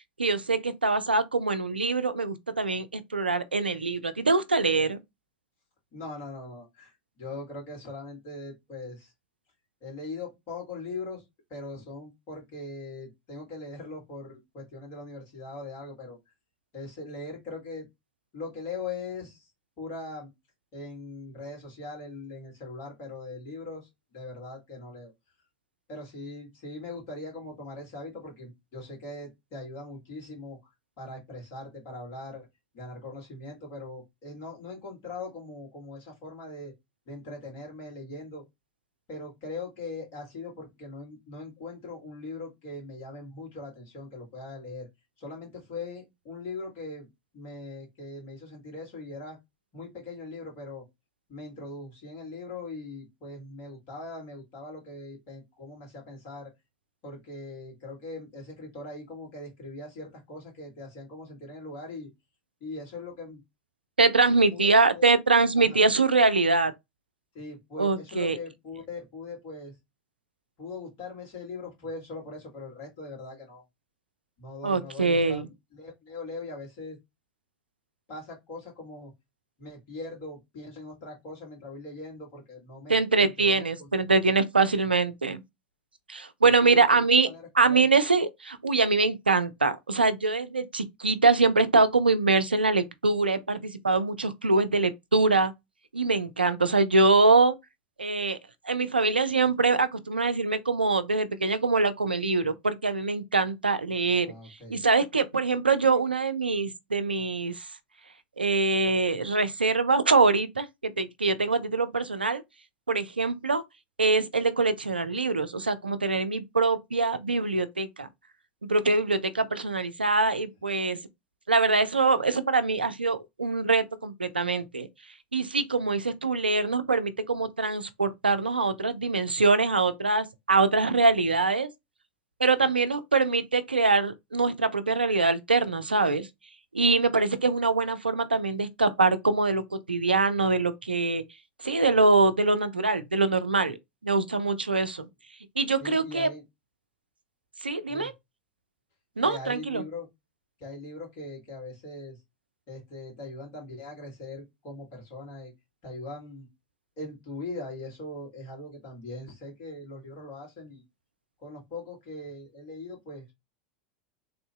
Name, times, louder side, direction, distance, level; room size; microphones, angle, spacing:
voice 1, 0.2-5.0 64.0-66.7 67.8-68.4 74.6-75.5 82.9-85.4 86.1-87.3 87.6-95.5 95.9-97.6 98.0-98.4 98.7-104.3 104.7-107.7 108.4-112.4 112.9-113.6 114.0-118.1 118.7-121.0 121.5-124.9 125.3-131.7 132.4-136.3 136.7-141.2 141.6-143.8 144.0-145.1 145.6-146.3 147.6-148.1 149.2-149.8, right 3 dB, 80° right, 0.3 m, -24 dB
voice 2, 5.9-9.1 9.8-11.2 11.5-16.2 16.7-17.9 18.3-19.5 19.8-20.3 20.7-25.1 25.9-30.6 31.0-32.5 32.7-36.7 37.1-38.4 39.1-44.9 45.2-47.1 47.3-49.4 49.7-50.9 51.3-56.5 57.0-62.1 62.6-63.4 64.5-65.1 65.5-65.9 67.3-69.7 70.6-73.6 74.4-77.0 78.1-79.1 79.6-84.2 85.2-85.4 86.4-87.8 104.2-104.8 145.8-146.4 147.9-148.1 149.2-150.1 150.6-152.2 152.7-155.5 155.8-156.5 157.0-160.8 161.4-163.3, left 2 dB, 40° left, 2.2 m, -40 dB
3.5 x 2.6 x 2.2 m
figure-of-eight pair, 85°, 5 cm